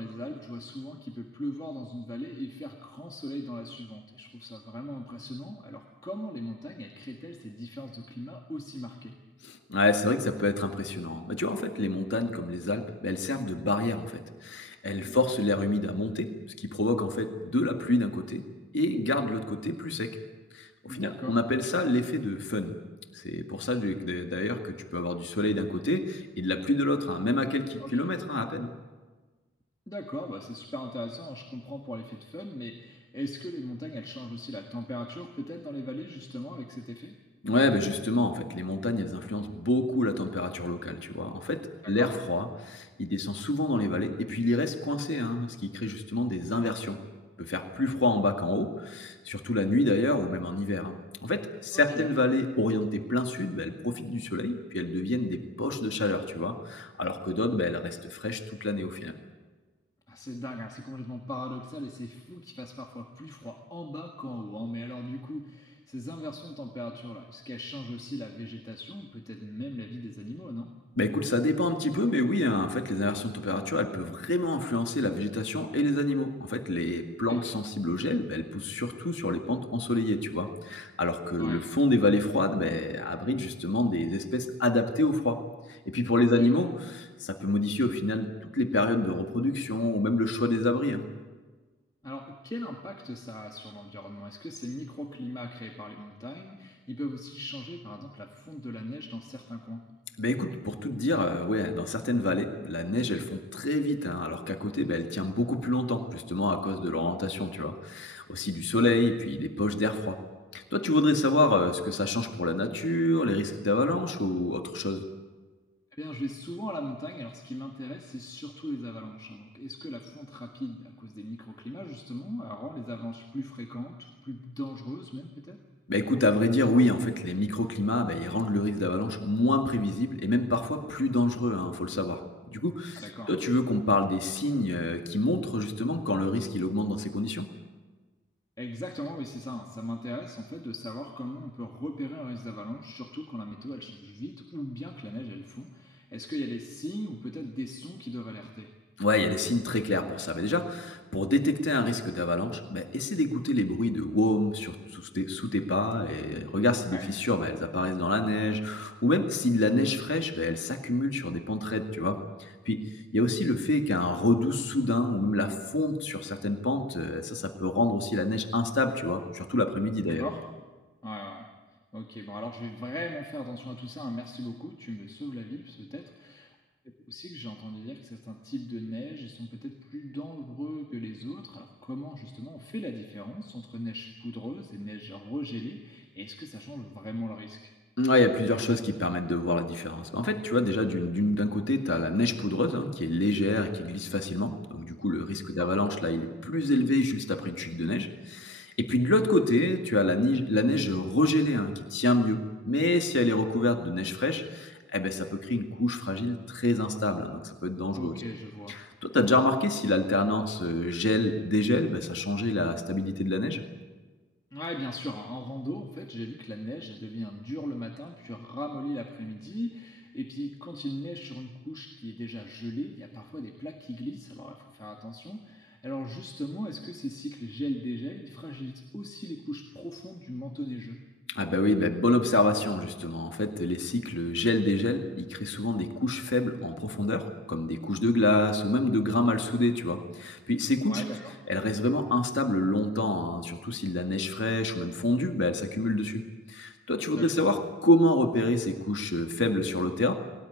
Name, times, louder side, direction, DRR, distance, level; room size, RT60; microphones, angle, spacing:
voice 1, 0.0-9.2 15.0-15.2 20.9-21.4 27.8-28.1 29.9-37.1 41.8-42.1 51.7-52.1 60.1-70.7 77.3-77.4 81.4-81.6 86.3-86.5 92.0-99.8 108.8-109.0 116.0-125.6 133.0-133.4 138.6-148.7 156.9-157.1 170.1-170.4 171.0-171.5 171.9-176.5 177.1-187.7 195.6-195.7 207.9-208.8 214.5-231.0 240.9-241.3 247.1-247.5, left 1 dB, 20° left, 1 dB, 1.7 m, -38 dB
voice 2, 9.4-16.3 16.6-18.4 18.7-20.2 20.5-22.7 23.1-28.7 37.4-47.0 47.4-59.1 71.0-85.4 85.7-86.7 86.9-88.3 88.5-91.1 100.2-110.2 110.5-115.1 125.9-132.2 132.5-137.5 149.0-162.8 163.1-170.3 188.0-208.1 208.7-213.6 231.3-241.0 241.5-246.2 246.5-250.1, left 2 dB, 85° left, 5 dB, 2.1 m, -27 dB
23.0 x 18.5 x 9.7 m, 1.3 s
head